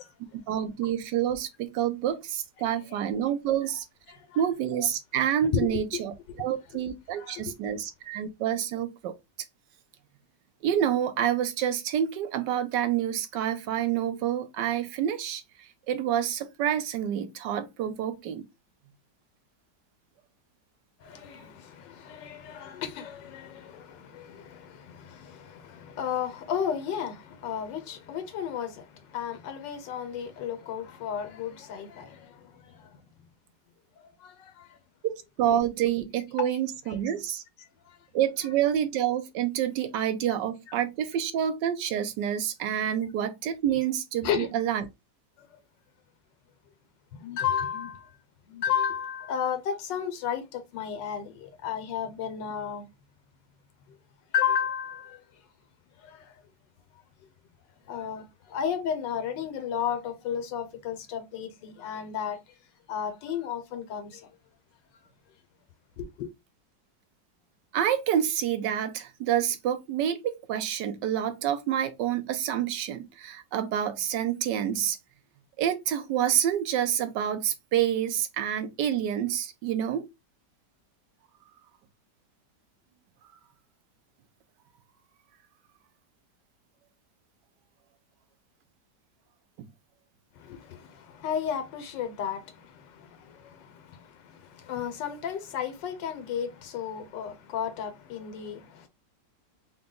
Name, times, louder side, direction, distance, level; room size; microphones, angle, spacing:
voice 1, 0.5-3.8 4.4-9.1 10.6-15.4 15.9-18.4 35.0-35.1 35.4-37.4 38.1-44.9 67.7-75.0 75.6-80.1, right 10 dB, 75° right, 1.2 m, -28 dB
voice 2, 4.1-4.4 5.5-6.0 6.3-6.4 7.1-7.4 21.0-33.0 34.2-34.8 36.4-36.5 37.8-38.0 44.2-44.5 45.4-45.5 47.1-48.1 48.5-52.9 54.3-55.2 56.0-56.3 57.9-62.4 62.9-64.3 66.0-66.3 90.4-98.9, left 8 dB, 85° left, 1.5 m, -33 dB
3.9 x 2.2 x 3.7 m
omnidirectional pair, 1.9 m